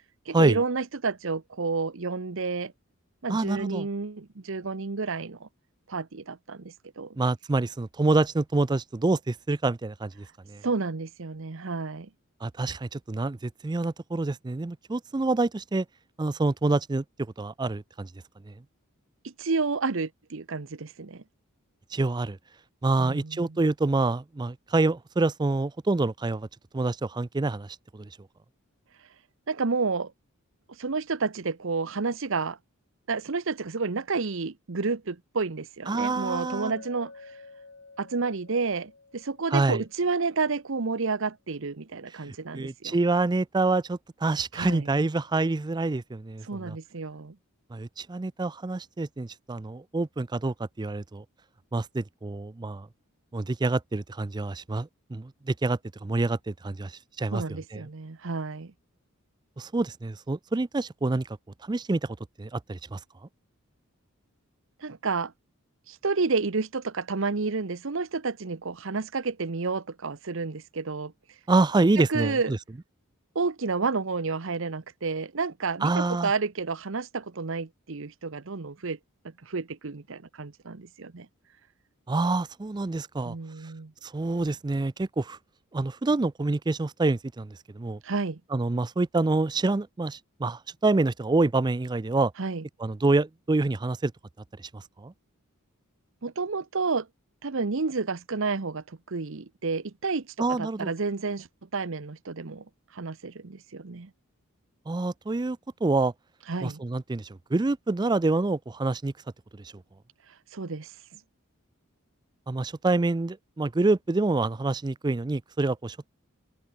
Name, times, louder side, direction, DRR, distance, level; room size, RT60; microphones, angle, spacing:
voice 1, 0.3-2.7 3.2-5.5 5.9-7.2 10.6-12.1 19.2-21.2 23.0-23.6 29.5-30.1 30.7-32.6 33.1-37.1 38.0-42.9 44.5-44.9 46.4-47.4 57.3-58.7 64.8-65.3 65.9-71.1 72.1-72.5 73.3-79.0 79.2-81.3 83.2-83.9 88.0-88.4 92.4-92.7 96.2-97.1 97.4-102.6 102.9-104.1 106.5-106.8 110.5-110.9, right 4 dB, 65° right, 0.9 m, -30 dB
voice 2, 3.3-3.9 7.2-10.6 12.4-15.9 16.2-17.0 17.4-18.1 18.5-18.6 21.9-22.4 22.8-26.5 26.7-28.1 35.9-36.8 39.5-39.8 42.2-46.8 47.7-51.2 51.7-52.9 53.3-57.4 57.7-57.8 59.6-63.0 71.5-72.6 75.8-76.3 82.1-83.4 84.0-85.4 85.7-88.0 88.5-92.3 92.8-94.1 94.6-95.1 100.4-100.9 104.9-106.1 106.6-109.1 109.5-109.7 112.5-116.1, right 3 dB, 20° right, 0.4 m, -27 dB
Chink clink, 36.5-40.5, left 3 dB, 55° left, 1.6 m, -50 dB
open air
head